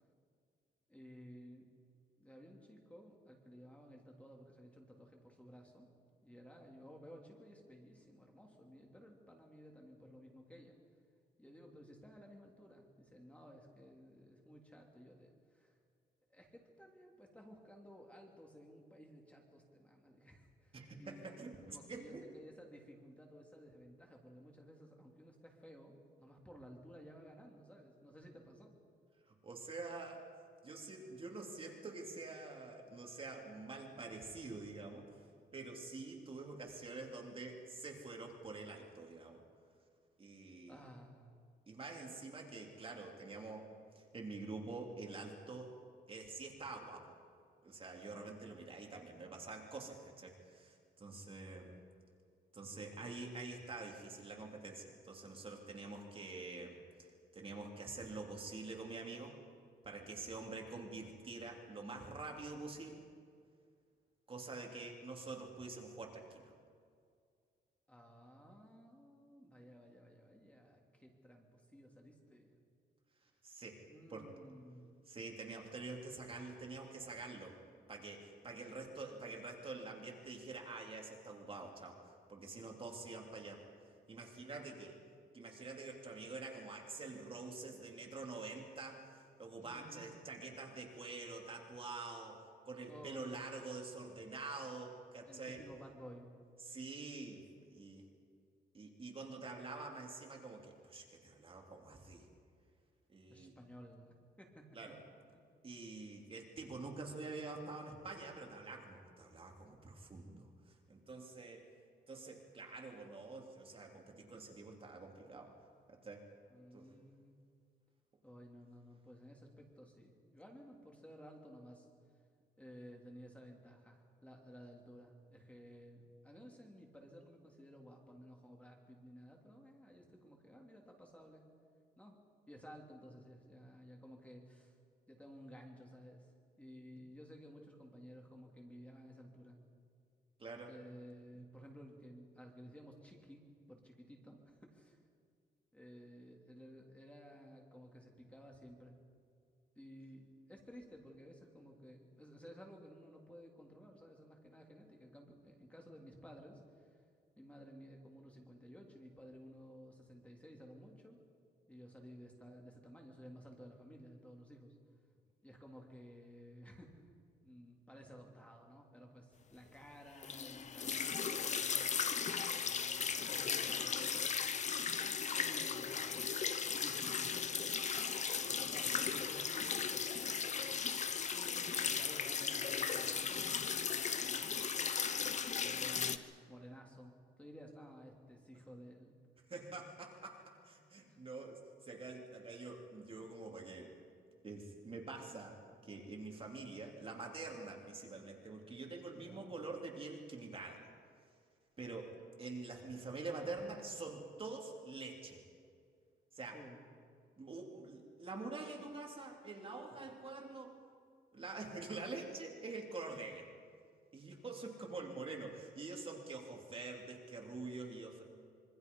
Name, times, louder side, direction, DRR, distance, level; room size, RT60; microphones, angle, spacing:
voice 1, 0.9-1.7 2.2-5.9 6.2-10.8 11.4-15.8 16.3-28.7 40.7-41.3 67.9-72.6 73.9-75.1 84.5-85.0 89.6-90.1 92.9-93.5 95.3-96.4 103.3-105.0 105.3-105.4 116.5-117.4 118.2-121.9 122.6-131.5 132.0-132.2 132.5-134.8 135.1-139.6 140.7-145.0 145.7-148.9 149.7-157.0 157.4-161.2 161.7-164.8 165.4-167.1 167.4-171.8 172.4-175.0 175.4-177.8 178.4-180.7 181.3-183.8 184.3-184.5 185.4-189.2 191.0-191.2 199.1-199.5 206.5-206.8, equal, 5° left, 1 dB, 3.1 m, -56 dB
voice 2, 20.7-22.2 29.4-30.2 30.6-35.1 35.5-39.4 40.2-40.7 41.7-43.7 43.9-45.7 46.1-47.1 47.6-51.7 52.5-59.4 59.8-63.0 64.3-66.5 73.4-73.8 74.1-74.2 75.1-77.6 77.9-83.7 84.1-85.0 85.3-95.6 96.6-97.4 97.7-98.0 98.7-102.2 103.1-103.5 104.7-105.0 105.6-111.7 112.1-115.5 115.9-116.2 116.7-117.0 140.4-140.7 189.5-193.9 194.4-195.6 195.8-200.9 201.8-202.1 202.4-205.4 206.3-206.6 207.4-210.8 211.3-213.5 214.1-218.2, right 3 dB, 30° right, 1 dB, 3.2 m, -47 dB
sound 1, 170.2-186.2, left 6 dB, 40° left, 1.0 m, -37 dB
26.5 x 24.5 x 5.5 m, 2.2 s
cardioid pair, 130°, 18 cm